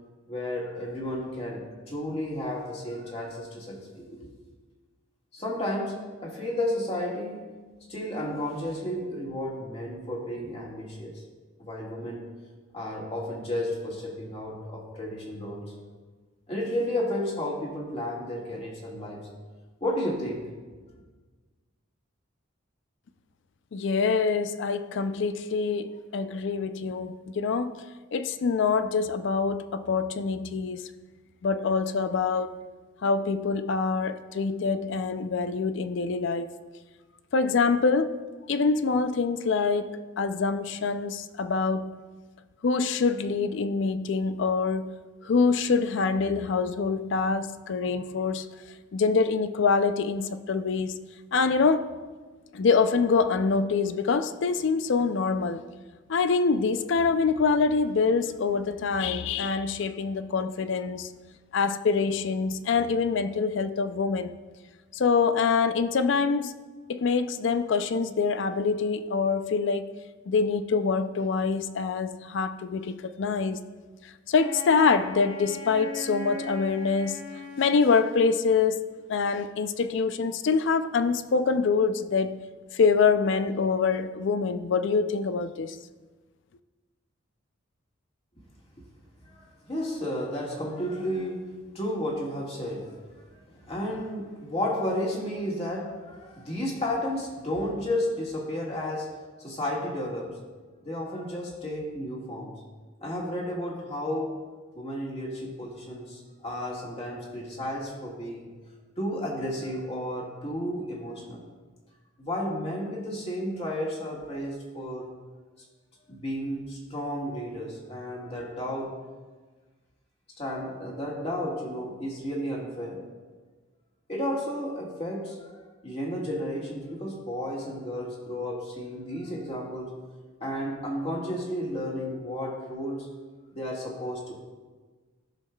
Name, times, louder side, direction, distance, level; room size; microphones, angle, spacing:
voice 1, 0.3-4.3 5.3-5.9 6.2-7.4 7.9-11.2 11.6-12.2 12.7-15.6 16.5-19.2 19.8-20.5 89.3-91.5 91.7-99.1 99.4-100.3 100.8-102.5 103.0-104.3 104.8-108.5 109.0-111.4 112.2-115.1 116.1-118.9 120.4-123.0 124.1-129.9 130.4-133.1 133.5-134.4, left 1 dB, 30° left, 1.7 m, -32 dB
voice 2, 23.7-27.8 28.1-30.9 31.4-32.6 33.0-36.5 37.3-38.2 38.5-41.9 42.6-44.9 45.2-48.5 48.9-51.0 51.3-51.9 52.5-55.6 56.1-61.1 61.5-64.3 64.9-66.5 66.9-69.9 70.3-73.6 74.3-77.2 77.6-82.4 82.7-85.8, left 5 dB, 65° left, 0.4 m, -25 dB
Wind instrument woodwind instrument, 74.4-78.7, left 2 dB, 90° left, 1.6 m, -39 dB
15.0 x 6.4 x 2.3 m
head